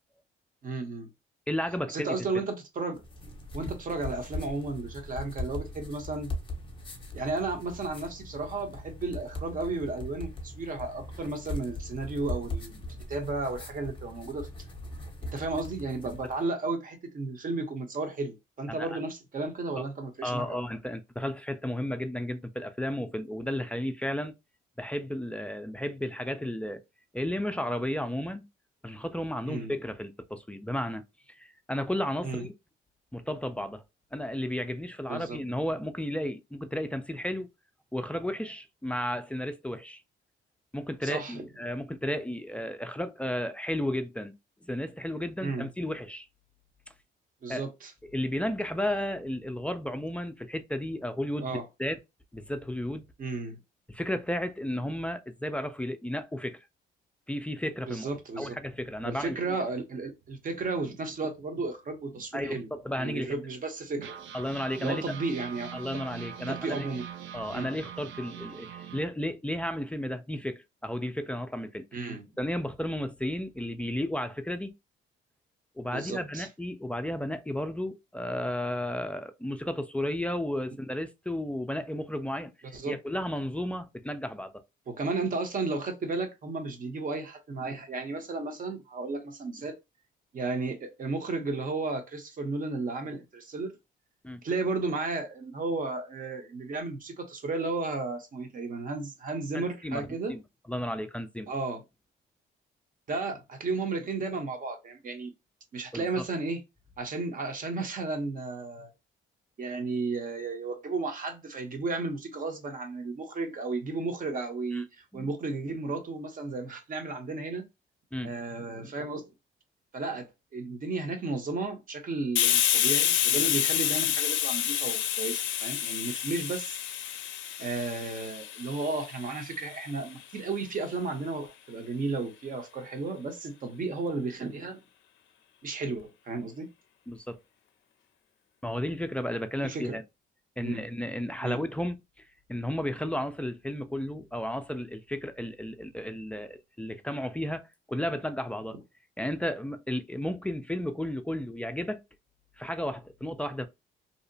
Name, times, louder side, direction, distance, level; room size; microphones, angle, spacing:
voice 1, 0.6-1.1 1.9-3.0 3.5-6.3 7.1-14.5 15.3-20.6 29.5-29.7 32.2-32.5 35.1-35.4 41.0-41.4 45.4-45.7 47.4-47.9 51.4-51.6 53.2-53.6 57.9-58.6 59.0-62.7 63.0-64.2 64.8-65.8 66.5-67.0 67.5-67.7 71.9-72.2 75.9-76.5 82.7-82.9 84.9-89.8 90.3-93.7 94.4-100.3 101.5-101.8 103.1-105.3 105.7-106.6 107.0-108.9 109.6-117.7 118.2-119.2 119.9-120.3 120.5-126.8 127.6-134.8 135.6-136.7 139.6-140.0 140.6-140.8 141.4-141.6, right 3 dB, 45° right, 0.8 m, -33 dB
voice 2, 1.5-2.2 18.7-19.0 20.2-24.3 24.8-26.8 27.1-28.5 28.8-31.0 31.3-32.5 33.1-33.8 34.1-37.5 37.9-40.0 40.7-44.3 44.6-46.3 47.5-47.6 48.1-51.5 51.8-52.0 52.3-53.1 53.9-56.7 57.3-58.1 58.4-59.6 62.3-63.4 64.3-65.1 65.7-66.9 67.3-72.1 72.4-74.7 75.8-82.5 82.9-84.6 94.2-94.4 99.5-100.4 100.7-101.5 105.9-106.2 114.7-114.8 115.1-115.3 118.1-118.3 137.1-137.4 138.6-140.0 140.6-148.8 149.2-152.0 152.6-153.7, left 1 dB, 5° left, 0.3 m, -33 dB
sound 1, 2.9-16.4, left 1 dB, 25° left, 0.7 m, -40 dB
quantum harmonic spaced, 58.2-61.1 61.6-61.7 61.9-62.1 62.7-62.8 64.0-69.0, right 9 dB, 75° right, 0.4 m, -43 dB
Hiss, 122.4-129.8, left 11 dB, 70° left, 0.4 m, -28 dB
2.7 x 2.0 x 2.6 m
cardioid pair, 90°, 20 cm